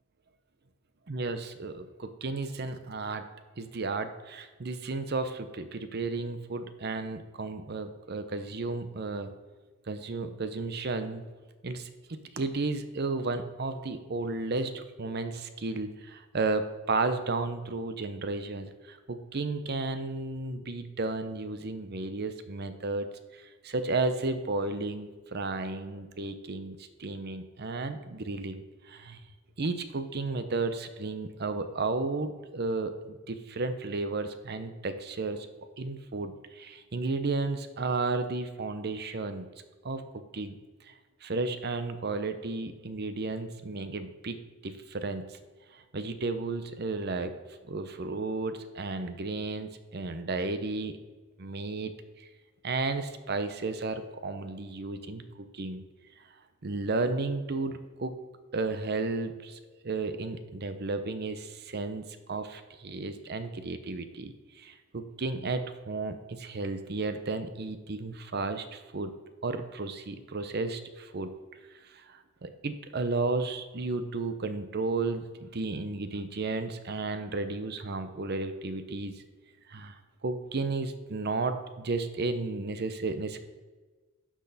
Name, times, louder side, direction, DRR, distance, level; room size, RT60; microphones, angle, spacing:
voice 1, 1.1-3.2 3.6-9.3 9.9-11.2 11.6-23.1 23.3-29.2 29.6-35.5 35.8-39.5 39.8-40.0 40.3-40.6 41.2-44.4 44.6-45.2 45.7-47.3 47.7-50.9 51.4-51.9 52.6-55.8 56.6-58.2 58.5-59.6 59.8-69.1 69.4-71.3 71.9-79.2 79.7-83.4, right 3 dB, 50° right, 9 dB, 0.7 m, -33 dB
12.0 x 6.3 x 4.1 m, 1.3 s
head